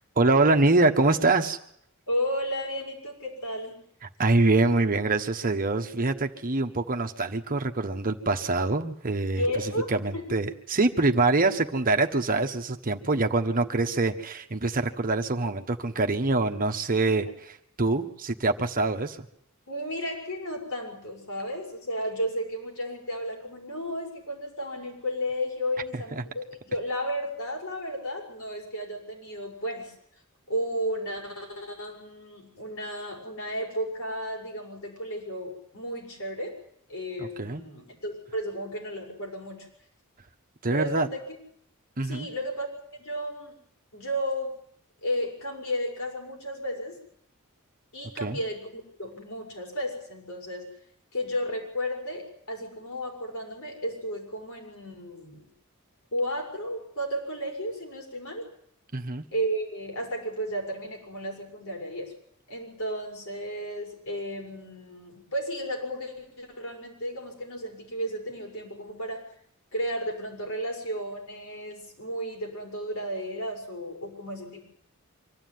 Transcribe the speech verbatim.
Hola, hola Nidia, ¿cómo estás? Hola, bien, ¿y tú qué tal? Ay, bien, muy bien, gracias a Dios. Fíjate aquí un poco nostálgico, recordando el pasado, eh, ¿Y eso? específicamente, sí, primaria, secundaria, tú sabes, esos tiempos, ya cuando uno crece, empieza a recordar esos momentos con cariño, no sé tú si te ha pasado eso. Mira que no tanto, ¿sabes? O sea, yo sé que mucha gente habla como, no, es que cuando estaba en el colegio y mis amigos, y yo, la verdad, la verdad, no es que haya tenido, pues, una, mm, una, una época, digamos, de colegio muy chévere. Ok, em, entonces, por eso como que no lo recuerdo mucho. de Resulta verdad. que Ujú. sí, lo que pasa es que yo, yo eh, cambié de casa muchas veces y Ok, cambié de colegio muchas veces. Entonces, que yo recuerde, así como acordándome, estuve como en cuatro, cuatro colegios, si no estoy mal, ujú. eh, hasta que pues ya terminé como la secundaria y eso. Entonces, em, pues sí, o sea, como que yo realmente digamos que no sentí que hubiese tenido tiempo como para crear de pronto relaciones muy de pronto duraderas o, o como ese tipo.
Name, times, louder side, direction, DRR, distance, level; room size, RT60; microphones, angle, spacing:
voice 1, 0.2-1.6 4.2-17.3 17.8-19.2 26.1-26.2 37.2-37.6 40.6-41.1 42.0-42.3 48.2-48.4 58.9-59.2, right 3 dB, 40° right, 5 dB, 1.3 m, -25 dB
voice 2, 2.1-3.7 9.4-10.2 19.7-29.9 30.5-36.5 36.9-39.7 40.6-41.2 42.0-43.5 43.9-44.5 45.0-46.9 47.9-50.6 51.1-55.5 56.1-58.5 59.3-62.1 62.5-69.2 69.7-74.6, equal, 70° left, 1 dB, 6.2 m, -33 dB
25.0 x 14.0 x 9.4 m, 0.69 s
head